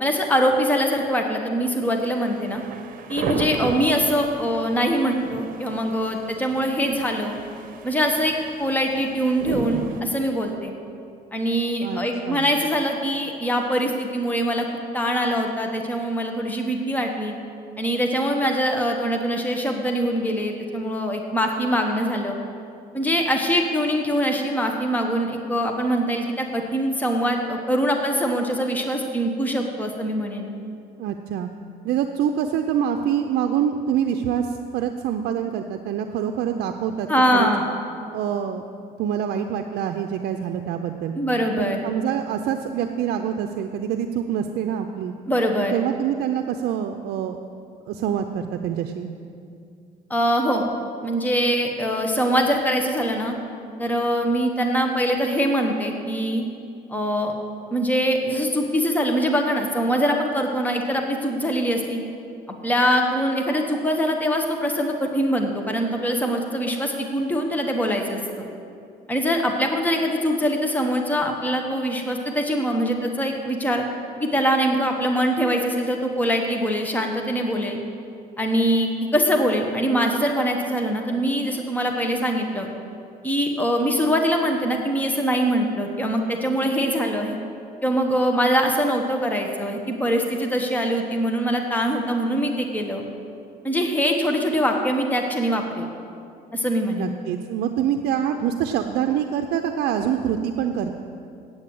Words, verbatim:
मला असं आरोपी झाल्यासारखं वाटलं. तर मी सुरुवातीला म्हणते ना, की म्हणजे अ, मी असं अ, नाही म्हटलं किंवा मग अ, त्याच्यामुळे हे झालं. म्हणजे असं एक पोलाइटली ट्यून ठेवून असं मी बोलते. आणि अ, एक अच्छा. म्हणायचं झालं, की या परिस्थितीमुळे मला खूप ताण आला होता. त्याच्यामुळे मला थोडीशी भीती वाटली आणि त्याच्यामुळे माझ्या अ, तोंडातून असे शब्द निघून गेले. त्याच्यामुळं एक माफी मागणं झालं. म्हणजे अशी एक ट्यूनिंग ठेवून, अशी माफी मागून एक अ, आपण म्हणता येईल, की त्या कठीण संवाद अ, करून आपण समोरच्याचा विश्वास जिंकू शकतो, असं मी म्हणेन. अच्छा. म्हणजे जर चूक असेल तर माफी मागून तुम्ही विश्वास परत संपादन करतात. त्यांना खरोखर दाखवतात, की खरंच हां. अ, तुम्हाला वाईट वाटलं आहे जे काही झालं त्याबद्दल. पण बरोबर, समजा असाच व्यक्ती रागवत असेल, कधी-कधी चूक नसते ना आपली. बरोबर. तेव्हा तुम्ही त्यांना कसं अ, संवाद करता त्यांच्याशी? अ, हो. म्हणजे अ, संवाद जर करायचं झालं ना, तर अ, मी त्यांना पहिले तर हे म्हणते, की अ, म्हणजे जसं चुकीचं झालं म्हणजे बघा ना, संवाद जर आपण करतो ना, एकतर आपली चूक झालेली असती. आपल्याकडून एखाद्या चुका झाला तेव्हाच तो प्रसंग कठीण बनतो. कारण आपल्याला समोरच्याचा विश्वास टिकवून ठेवून त्याला ते बोलायचं असतं. आणि जर आपल्याकडून जर एखादी चूक झाली, तर समोरचा आपल्याला तो विश्वास तर त्याची म म्हणजे त्याचा एक विचार, की त्याला नेमकं आपलं मन ठेवायचं असेल, तर तो पोलाइटली बोलेल, शांततेने बोलेल. आणि की कसं बोलेल आणि माझं जर म्हणायचं झालं ना, तर मी जसं तुम्हाला पहिले सांगितलं, की अ, मी सुरुवातीला म्हणते ना, की मी असं नाही म्हटलं किंवा मग त्याच्यामुळे हे झालं किंवा मग अ, मला असं नव्हतं करायचं. ती परिस्थिती तशी आली होती म्हणून मला ताण होता म्हणून मी ते केलं. म्हणजे हे छोटे-छोटे वाक्य मी त्या क्षणी वापरेल, असं मी म्हणेन. नक्कीच. मग तुम्ही त्या नुसतं शब्दांनी करता का काय अजून कृती पण करता?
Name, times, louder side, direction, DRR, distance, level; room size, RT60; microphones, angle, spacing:
voice 1, 0.0-2.6 3.1-7.4 7.8-8.3 8.6-10.7 11.3-14.7 14.9-17.3 17.8-22.4 22.9-30.5 37.1-37.7 41.2-41.8 45.3-45.7 50.1-50.7 51.0-53.4 53.8-56.4 56.9-57.3 57.7-62.0 62.5-68.5 69.1-73.9 74.2-77.8 78.4-82.7 83.2-87.4 87.8-93.0 93.6-95.9 96.5-97.1, equal, 10° left, 2 dB, 1.2 m, -23 dB
sound 1, 1.9-10.0, right 5 dB, 55° right, 0.9 m, -34 dB
voice 2, 11.8-12.4 31.0-31.5 31.8-37.5 38.1-38.6 39.0-41.1 41.6-45.1 45.7-47.4 47.9-49.1 97.0-101.0, right 9 dB, 75° right, 6 dB, 0.5 m, -25 dB
8.8 x 8.5 x 7.7 m, 2.4 s
cardioid pair, 110°, 17 cm